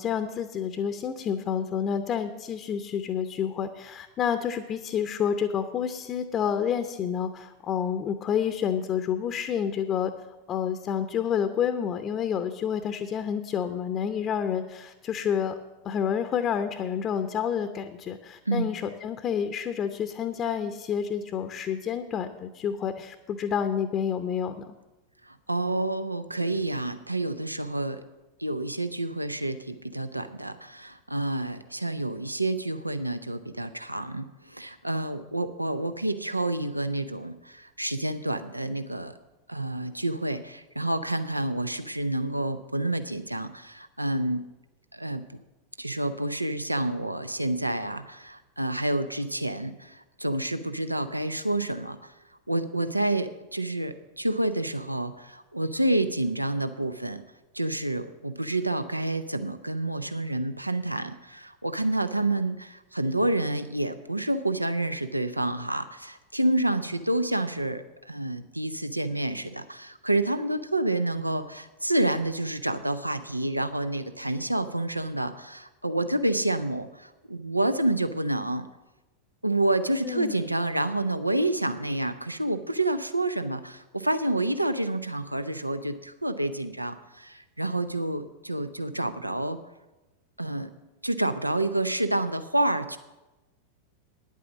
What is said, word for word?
先让自己的这个心情放松，那再继续去这个聚会。那就是比起说这个呼吸的练习呢，嗯，你可以选择逐步适应这个呃，像聚会的规模，因为有的聚会它时间很久嘛，难以让人就是很容易会让人产生这种焦虑的感觉。那你嗯。首先可以试着去参加一些这种时间短的聚会，不知道你那边有没有呢？哦，可以呀。他有的时候有一些聚会是挺比较短的，呃，像有一些聚会呢就比较长。呃，我我我可以挑一个那种时间短的那个呃聚会，然后看看我是不是能够不那么紧张。嗯，呃，就说不是像我现在啊，呃，还有之前总是不知道该说什么。我我在就是聚会的时候，我最紧张的部分就是我不知道该怎么跟陌生人攀谈。我看到他们很多人也不是互相认识对方哈，听上去都像是嗯、呃第一次见面似的，可是他们都特别能够自然的，就是找到话题，然后那个谈笑风生的，呃我特别羡慕。我怎么就不能？我就是特紧嗯。张，然后呢，我也想那样，可是我不知道说什么。我发现我一到这种场合儿的时候就特别紧张，然后就就就找不着，呃，就找不着一个适当的话儿去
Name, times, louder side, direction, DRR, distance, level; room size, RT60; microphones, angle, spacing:
voice 1, 0.0-10.1 10.5-15.5 15.8-24.7 80.0-80.3, left 8 dB, 30° left, 8 dB, 0.7 m, -29 dB
voice 2, 25.2-28.0 28.4-39.1 39.5-44.4 44.9-45.4 45.8-52.1 52.5-57.2 57.5-78.7 79.4-89.6 90.4-90.7 91.0-93.0, right 1 dB, 85° right, 11 dB, 0.6 m, -28 dB
9.7 x 8.4 x 7.1 m, 1.0 s
figure-of-eight pair, 90°, 0 cm